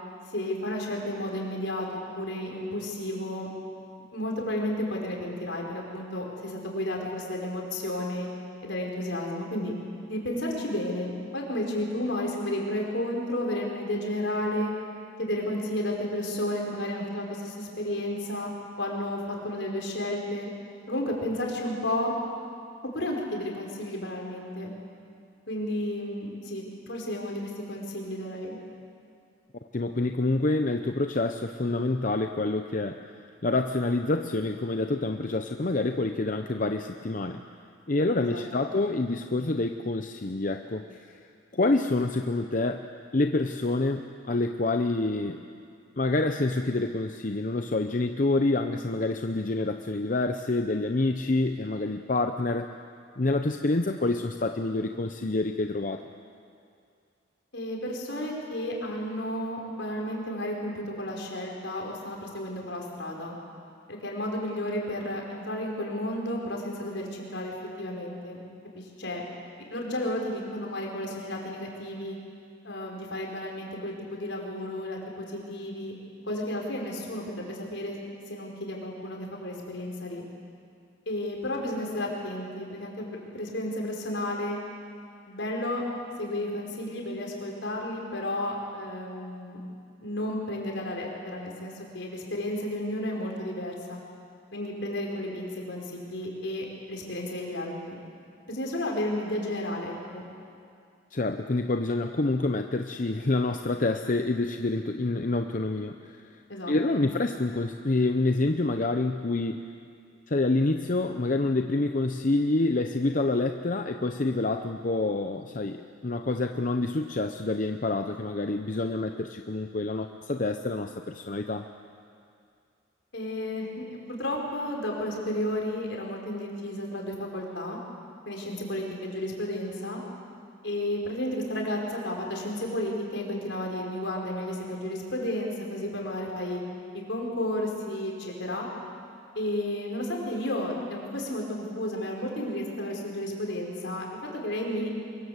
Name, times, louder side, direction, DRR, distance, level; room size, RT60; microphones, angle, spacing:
voice 1, 0.3-3.5 4.1-8.3 8.6-9.7 10.1-14.7 15.2-18.5 18.8-20.5 20.9-22.1 22.9-24.7 25.5-28.6 38.2-38.4 57.5-63.4 63.9-68.4 68.8-69.2 69.7-72.2 72.6-75.9 76.3-78.0 78.3-80.2 81.1-83.1 83.3-84.6 85.3-85.8 86.2-89.6 90.0-94.0 94.5-98.0 98.5-100.3 106.5-107.0 123.1-127.8 128.3-130.0 130.6-136.6 136.9-138.7 139.4-144.9, left 1 dB, 75° left, -1 dB, 5.2 m, -32 dB
voice 2, 29.7-33.0 33.4-37.4 37.9-41.2 41.5-45.4 46.0-52.7 53.2-56.0 101.1-106.2 106.7-109.6 110.3-121.6, left 2 dB, 45° left, 6 dB, 0.8 m, -27 dB
24.0 x 22.5 x 8.1 m, 2.3 s
head